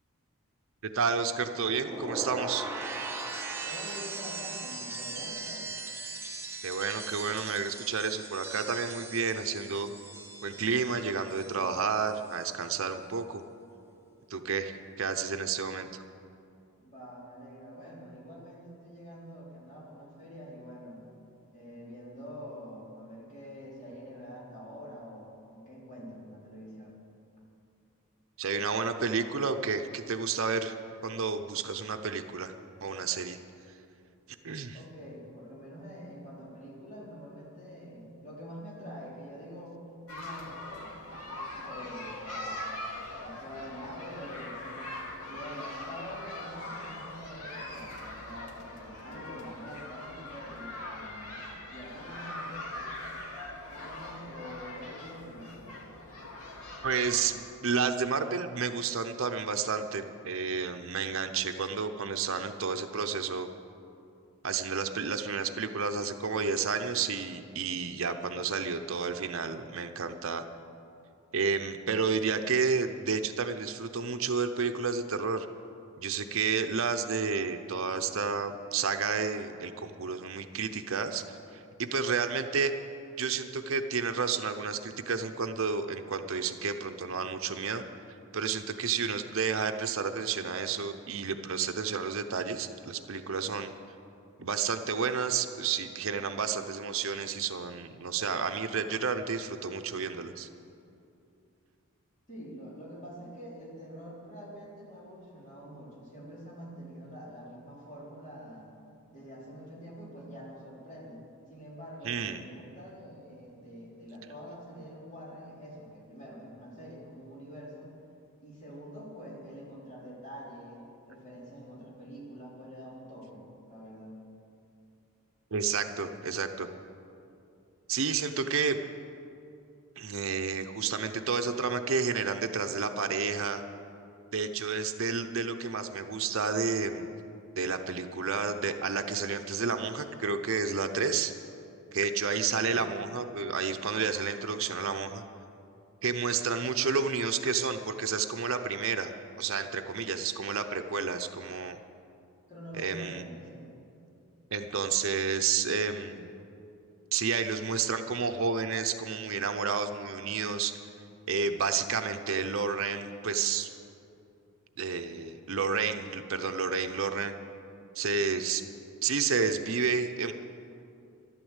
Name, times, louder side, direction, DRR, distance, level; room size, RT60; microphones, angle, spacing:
voice 1, 0.8-2.7 6.6-9.9 10.4-13.4 14.3-16.0 28.4-30.8 31.0-32.5 32.8-33.4 34.4-34.8 56.8-63.5 64.4-70.5 71.3-75.5 76.0-82.7 83.2-87.8 88.3-93.7 94.4-100.5 112.0-112.4 125.5-126.7 127.9-128.8 130.0-133.6 134.3-137.1 137.6-141.3 141.9-145.2 146.0-149.1 149.4-151.8 152.8-153.2 154.5-156.3 157.1-160.7 161.3-163.7 164.8-167.3 168.0-168.6 169.0-170.3, right 5 dB, 65° right, 8 dB, 0.7 m, -31 dB
sound 1, 1.7-11.8 12.1-12.5, right 3 dB, 10° right, 0.7 m, -39 dB
voice 2, 3.6-5.7 16.8-21.1 21.5-27.0 34.7-41.0 41.2-42.8 43.2-44.8 45.3-53.0 53.7-55.8 102.3-108.8 109.1-111.2 111.5-117.9 118.4-124.2 142.7-142.9 152.5-153.7, equal, 35° left, -5 dB, 3.8 m, -46 dB
sound 2, 40.1-57.3, left 1 dB, 85° left, 2.1 m, -41 dB
12.5 x 11.5 x 8.0 m, 2.6 s
head